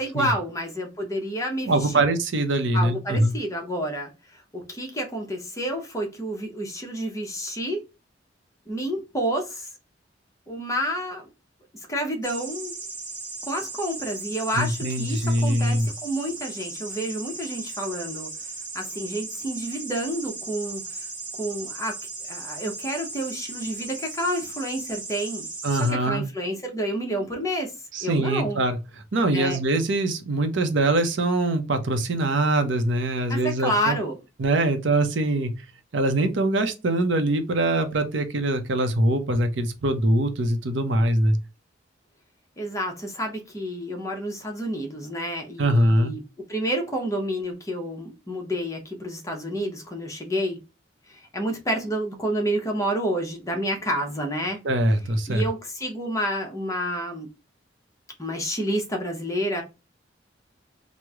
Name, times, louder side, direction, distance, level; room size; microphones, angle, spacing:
voice 1, 0.0-1.9 2.7-7.8 8.7-9.7 10.5-11.3 11.9-12.7 13.4-18.3 18.7-21.1 21.4-22.0 22.2-27.7 28.0-28.6 29.3-29.6 33.3-34.2 42.6-50.6 51.1-54.6 55.3-57.3 58.2-59.6, equal, 15° left, 0.8 m, -29 dB
voice 2, 1.6-3.3 14.6-15.9 25.6-26.2 27.9-28.8 29.1-34.0 34.4-35.5 35.9-41.4 45.6-46.1 54.6-55.4, right 1 dB, 80° right, 0.6 m, -23 dB
sound 1, 12.2-25.9, right 3 dB, 25° right, 1.1 m, -37 dB
3.0 x 2.1 x 3.5 m
head